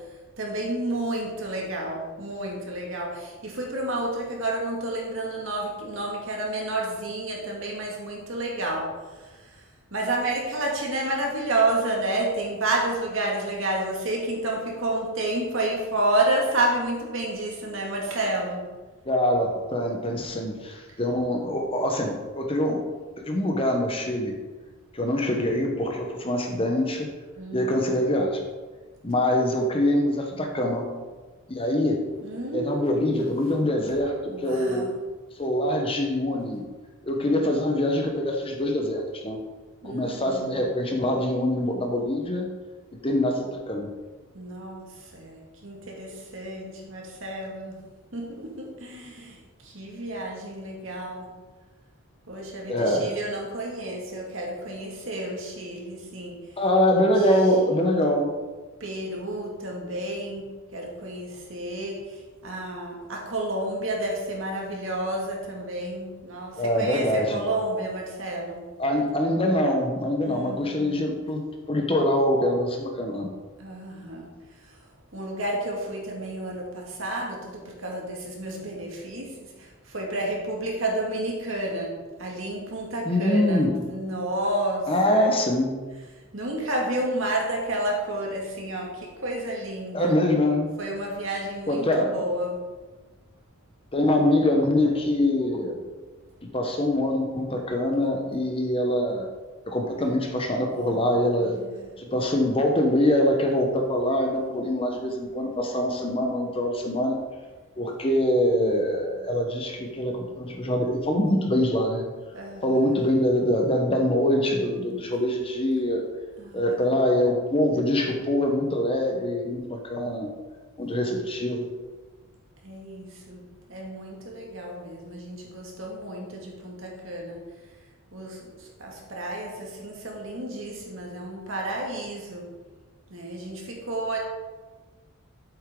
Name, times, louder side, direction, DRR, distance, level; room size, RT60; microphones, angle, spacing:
voice 1, 0.4-8.9 9.9-18.6 27.4-27.8 32.2-33.3 34.3-34.9 39.8-40.6 44.3-44.8 45.1-47.8 48.1-49.4 49.6-51.3 52.3-56.4 58.8-60.4 60.7-62.0 62.4-68.6 70.2-71.0 73.6-74.3 75.1-79.3 79.6-81.9 82.2-85.3 86.3-90.2 90.8-92.6 100.7-101.9 112.3-112.6 116.4-116.6 122.6-123.4 123.7-127.4 128.1-128.4 128.8-132.5 133.1-134.2, right 1 dB, 70° right, -1 dB, 2.1 m, -30 dB
voice 2, 19.0-22.8 23.2-24.4 24.9-27.1 27.5-28.4 29.0-30.9 31.5-32.0 32.5-34.9 35.4-36.6 37.0-39.4 39.8-42.5 42.9-43.9 52.7-53.1 56.6-58.3 66.6-67.4 68.8-73.3 83.0-83.8 84.9-85.8 89.9-90.7 91.7-92.2 93.9-95.8 96.4-99.2 99.7-101.6 102.0-107.2 107.8-112.0 112.6-116.0 116.5-120.3 120.8-121.7, left 1 dB, 25° left, 3 dB, 1.0 m, -24 dB
8.2 x 8.2 x 3.8 m, 1.3 s
head